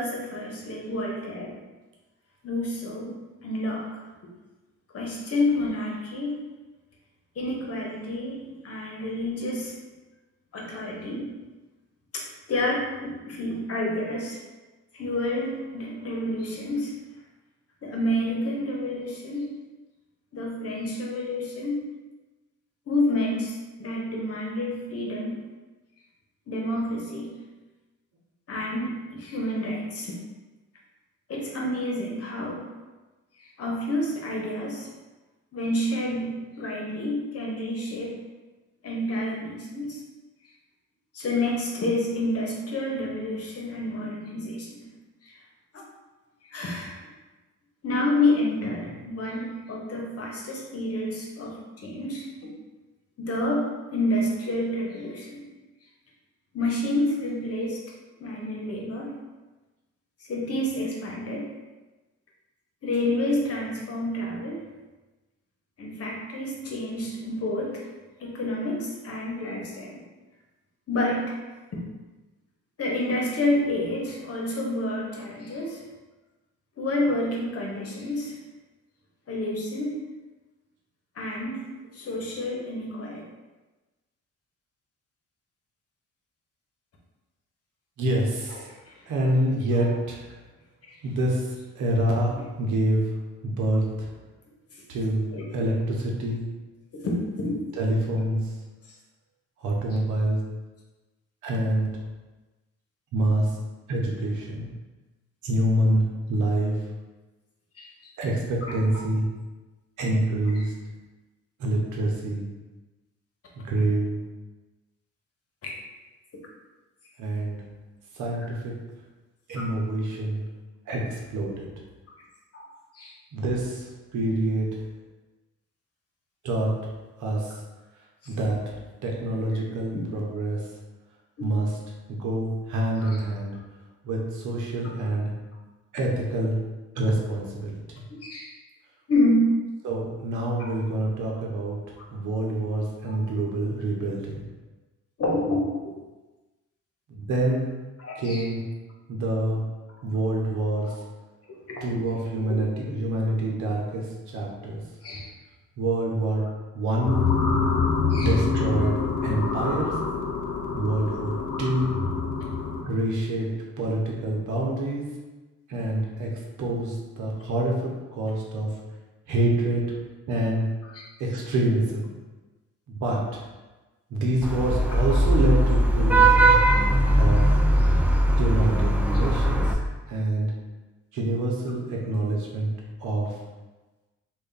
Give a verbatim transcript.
philosophers like Voltaire, Rousseau, and Locke questioned monarchy, inequality, and religious authority. Their fe- ideas fueled re- revolutions: the American Revolution, the French Revolution, movements that demanded freedom, democracy, and human rights. It's amazing how a few ideas, when shared widely, can reshape entire nations. So next is industrial revolution and modernization. Now we enter one of the fastest periods of change, the industrial revolution. Machines replaced manual labor, cities expanded, railways transformed travel, and factories changed both economics and lifestyle. But the industrial age also brought challenges: poor working conditions, pollution, and social inequality. Yes, and yet this era gave birth to electricity, telephones, automobiles, and mass education. Human life expectancy increased, literacy grew, and scientific innovation exploded. This period taught us that technological progress must go hand in hand with social and ethical responsibility. Hmm. So now we're going to talk about world wars and global rebuilding. Then came the world wars, two of humanity humanity darkest chapters. World War One destroyed empires. World War Two reshaped political boundaries and exposed the horrific cost of hatred and extremism. But these wars also led to creation of United Nations and universal acknowledgement of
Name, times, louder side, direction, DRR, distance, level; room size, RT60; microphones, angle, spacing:
voice 1, 0.0-1.6 2.4-4.0 4.9-6.4 7.4-9.7 10.5-11.3 12.1-12.2 12.5-14.4 14.9-17.0 17.8-19.5 20.3-21.8 22.9-25.4 26.5-27.4 28.5-30.2 31.3-32.6 33.4-34.9 35.5-38.2 38.8-40.0 41.1-44.9 45.2-45.3 45.7-45.9 46.5-47.0 47.8-52.3 53.2-55.4 56.5-57.8 58.2-59.1 60.2-61.5 62.8-64.6 65.8-67.8 68.2-70.0 70.9-71.3 71.7-71.8 72.8-75.8 76.8-78.3 79.3-80.0 81.2-83.2 88.5-88.6 88.9-89.0 89.7-89.9 95.3-95.4 96.9-97.5 107.8-107.9 108.6-108.7 110.6-110.7 115.6-115.8 119.5-119.6 122.9-123.1 129.9-130.0 131.4-131.5 133.0-133.2 138.2-138.5 139.1-139.5 140.6-140.7 142.0-142.1 143.1-143.2 144.0-144.1 145.2-145.6 148.0-148.5 150.9-151.0 151.9-152.0 152.5-152.6 155.0-155.3 158.1-158.3 175.1-175.2, left 1 dB, 50° left, -2 dB, 1.1 m, -29 dB
voice 2, 88.0-88.7 89.1-90.4 91.0-91.5 91.7-93.0 93.4-94.1 94.9-96.4 97.8-98.4 99.6-100.4 101.4-101.9 103.1-103.5 103.9-104.7 105.4-106.8 108.2-109.3 110.0-110.7 111.6-112.5 113.6-114.2 117.2-117.6 118.1-118.7 119.5-120.4 120.9-121.7 123.3-124.7 126.4-126.7 127.2-127.5 128.3-128.7 129.0-130.6 131.4-131.7 132.1-133.5 134.0-135.3 135.9-136.6 137.0-137.8 139.8-141.8 142.1-144.4 147.1-147.7 148.2-148.6 149.1-149.6 150.0-150.9 151.8-154.8 155.8-156.5 156.7-157.1 158.1-159.9 160.7-161.9 162.8-165.1 165.7-166.3 166.6-168.7 169.3-169.8 170.3-170.6 171.2-172.1 172.9-173.4 174.1-176.6 177.2-177.5 178.4-178.9 179.2-179.7 180.1-180.5 181.1-182.7 183.0-183.4, right 1 dB, 80° right, -1 dB, 0.9 m, -26 dB
sound 1, 157.0-162.8, left 5 dB, 70° left, 0.6 m, -26 dB
Vehicle horn car horn honking / Traffic noise roadway noise, 174.4-179.7, right 1 dB, 5° right, 0.3 m, -20 dB
3.3 x 2.5 x 4.0 m, 1.2 s
cardioid pair, 90°, 30 cm